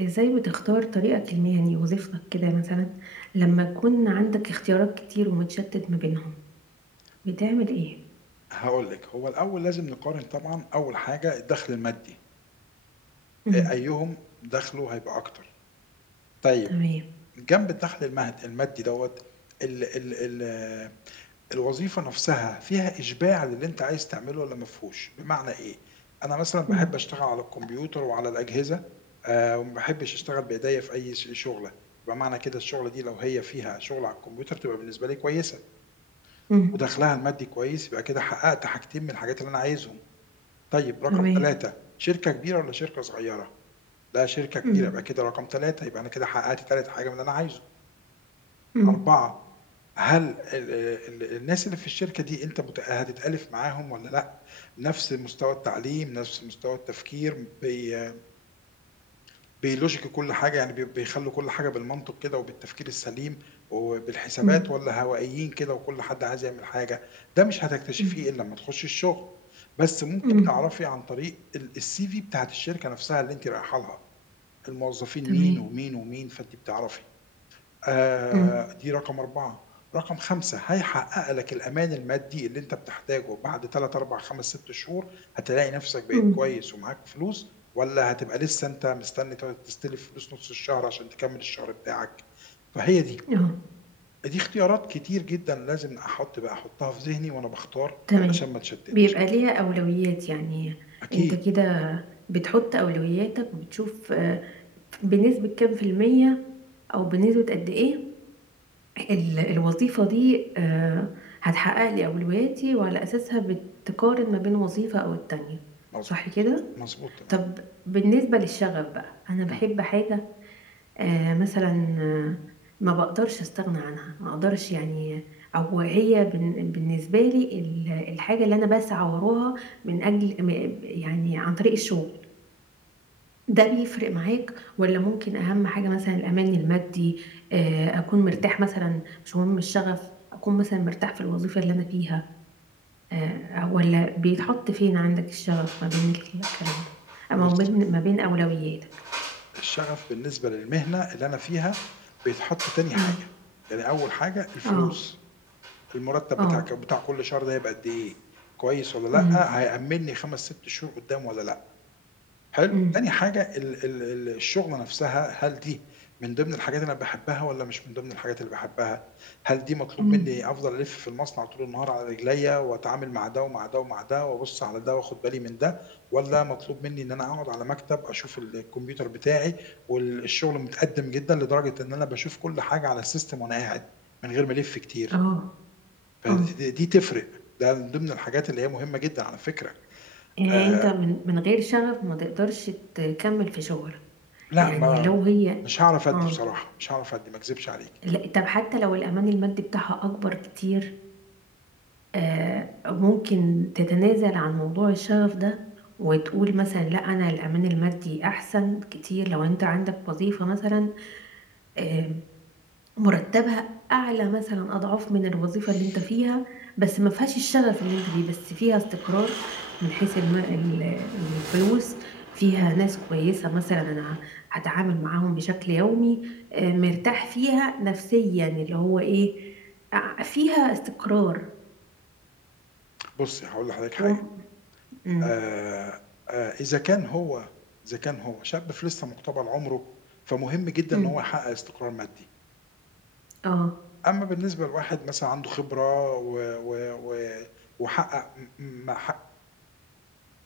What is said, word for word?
إزاي بتختار طريقك المهني وظيفتك كده مثلًا لمّا يكون عندك اختيارات كتير ومتشتت ما بينهم، بتعمل إيه؟ هاقول لِك، هو الأول لازم نقارن طبعًا أول حاجة الدخل المادي، آآ اهم. أيهم دخله هيبقى أكتر. طيب تمام. جنب الدخل المهد المادي دوّة ال ال ال الوظيفة نفسها فيها إشباع للي أنت عايز تعمله والّا ما فيهوش؟ بمعنى إيه؟ أنا مثلًا باحب إمم. أشتغل على الكمبيوتر وعلى الأجهزة آآ وما باحبش أشتغل بإيديّا في أي ش شُغلة، يبقى معنى كده الشُغلة دي لو هي فيها شُغل على الكمبيوتر تبقى بالنسبة لي كويسة، إمم. ودخلها المادي كويس، يبقى كده حققت حاجتين من الحاجات اللي أنا عايزهم. طيب رقم تمام. ثلاثة شركة كبيرة والّا شركة صغيرة؟ لا شركة كبيرة، يبقى إمم. كده رقم ثلاثة يبقى أنا كده حققت تالت حاجة من اللي أنا عايزه. إمم. أربعة هل ال ال الناس اللي في الشركة دي أنت مت هتتألف معاهم والّا لأ؟ نفس مستوى التعليم، نفس مستوى التفكير، بي بيlogic كل حاجة، يعني بي بيخلّوا كل حاجة بالمنطق كده وبالتفكير السليم وبالحسابات إمم. والّا هوائيين كده وكل حد عايز يعمل حاجة؟ ده مش هتكتشفيه إمم. إلا أمّا تخشي الشغل، بس ممكن إمم. تعرفي عن طريق ال الCV بتاعة الشركة نفسها اللي أنتِ رايحة لها، الموظفين مين تمام. ومين ومين، فأنتِ بتعرفي. آآ إمم. دي رقم أربعة. رقم خمسة هيحقق لك الأمان المادي اللي أنت بتحتاجه بعد تلاتة، أربعة، خمس، ست شهور هتلاقي نفسك بقيت إمم. كويس ومعاك فلوس، والّا هتبقى لسه أنت مستني ت تستلف فلوس نُص الشهر عشان تكمّل الشهر بتاعك؟ فهي دي. آه. دي اختيارات كتير جدًا لازم أحُط بقى أحُطّها في ذهني وأنا باختار علشان تمام. ما اتشتتش. بيبقى ليها أولويات، يعني أنت أكيد. كده بتحُط أولوياتك وبتشوف آآ بنسبة كام في المِيّة أو بنسبة قد إيه ال الوظيفة دي آآ هتحقق لي أولوياتي وعلى أساسها بتقارن ما بين وظيفة أو التانية، صح مضبوط، كده؟ مضبوط تمام. طب بالنسبة للشغف بقى، أنا إمم. باحب حاجة آآ مثلًا ما باقدرش أستغنى عنها، ما أقدرش يعني أو هي بالن بالنسبة لي ال الحاجة اللي أنا باسعى وراها من أجل م يعني عن طريق الشغل. ده بيفرق معاك والّا ممكن أهم حاجة مثلًا الأمان المادي، آآ أكون مرتاح مثلًا مش مهم الشغف، أكون مثلًا مرتاح في الوظيفة اللي أنا فيها، آآ والّا بيتحط فين عندك الشغف ما بين ال الكلام ده، أو ما بُصّي بين ما بين أولوياتك؟ الشغف بالنسبة للمهنة اللي أنا فيها بيتحط تاني حاجة، إمم. يعني أول حاجة آه. الفلوس، المرتب بتاع ك آه. بتاع كل شهر ده هيبقى قد إيه، كويس والّا لأ، إمم. هيأمّنني خمس، ست شهور قدّام والّا لأ، حلو، تاني إمم. حاجة ال ال ال الشغلة نفسها هل دي من ضمن الحاجات اللي أنا باحبها والّا مش من ضمن الحاجات اللي باحبها، هل دي مطلوب إمم. مني أفضل ألِف في المصنع طول النهار على رجليّا وأتعامل مع ده ومع ده ومع ده وأبُص على ده وآخد بالي من ده، والّا مطلوب مني إن أنا أقعد على مكتب أشوف ال الكمبيوتر بتاعي وال الشغل متقدّم جدًا لدرجة إن أنا باشوف كل حاجة على السيستم وأنا قاعد، من غير ما ألِف كتير، آه. فد آه. دي تفرق، ده من ضمن الحاجات اللي هي مهمة جدًا على فكرة. يعني أنت آآ من من غير شغف ما تقدرش تكمّل في شغلك، لأ يعني ما لو هي مش هاعرف أدّي آه. بصراحة، مش هاعرف أدّي ما اكذبش عليكِ. لأ، طب حتى لو الأمان المادي بتاعها أكبر كتير، آآ ممكن تتنازل عن موضوع الشغف ده وتقول مثلًا لأ، أنا الأمان المادي أحسن كتير لو أنت عندك وظيفة مثلًا آآ مرتبها أعلى مثلًا أضعاف من الوظيفة اللي أنت فيها، بس ما فيهاش الشغف اللي أنت فيه، بس فيها استقرار من حيث الم ال الفلوس، فيها ناس كويسة مثلًا أنا هاتعامل معاهم بشكل يومي، آآ مرتاح فيها نفسيًا، اللي هو إيه، أ فيها استقرار. بُصّي هاقول لحضرتِك حاجة، وم إمم. آآ آآ إذا كان هو إذا كان هو شاب في لسه مقتبل عمره، فمهم جدًا إن هو إمم. يحقق استقرار مادي. آه. أمّا بالنسبة لواحد مثلًا عنده خبرة و و و وحقق م م ح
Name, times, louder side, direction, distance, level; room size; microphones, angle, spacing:
voice 1, 0.0-6.3 7.2-7.9 13.5-13.7 16.7-17.0 26.7-26.9 36.5-36.7 41.1-41.4 44.6-44.9 48.7-49.0 64.4-64.6 68.0-68.2 70.2-70.5 75.3-75.6 78.3-78.5 86.1-86.4 93.3-93.5 98.1-98.4 98.9-100.7 101.1-102.0 102.3-104.6 105.0-106.4 106.9-108.0 109.0-113.6 114.0-115.6 116.1-116.6 117.3-120.2 120.4-120.5 121.0-122.4 122.8-125.2 125.5-132.0 133.5-140.0 140.4-142.2 143.1-146.8 147.1-148.8 152.9-153.2 154.6-154.9 156.4-156.6 159.1-159.4 162.7-162.9 170.0-170.3 185.1-185.4 186.3-186.5 190.4-194.0 194.6-195.6 196.1-196.3 198.0-200.9 202.1-205.6 206.0-211.4 211.8-212.2 213.0-213.6 213.9-229.7 229.9-231.5 234.0-234.2 235.0-235.3 240.9-241.1 243.4-243.7, right 2 dB, 55° right, 0.8 m, -24 dB
voice 2, 8.5-12.1 13.5-14.2 14.4-15.4 16.4-16.7 17.4-19.1 19.6-25.7 26.2-28.8 29.2-31.7 32.1-35.6 36.8-40.0 40.7-41.7 42.0-43.5 44.1-47.6 48.8-49.3 50.0-58.2 59.6-63.4 63.7-69.2 69.5-74.0 74.6-77.0 77.8-79.6 79.9-85.0 85.5-87.4 87.8-92.1 92.4-93.2 94.2-97.9 98.3-98.8 101.1-101.4 115.9-116.1 116.8-117.4 119.5-119.6 147.4-147.5 149.5-151.8 152.2-153.1 153.7-155.1 155.9-158.1 158.6-161.5 162.5-175.7 176.1-183.8 184.2-185.1 186.2-187.2 187.6-190.2 190.5-190.9 194.5-195.2 195.6-197.9 233.0-234.2 235.2-236.0 236.3-237.5 237.8-239.8 240.3-242.1 244.0-247.5 247.8-249.1, left 5 dB, 45° left, 0.3 m, -28 dB
sound 1, 145.5-147.9 148.3-150.3 150.8-151.1 151.4-153.3 153.6-154.9 155.5-159.5, right 2 dB, 20° right, 2.3 m, -39 dB
sound 2, 217.7-224.2, right 3 dB, 90° right, 2.7 m, -39 dB
17.5 x 7.4 x 2.2 m
head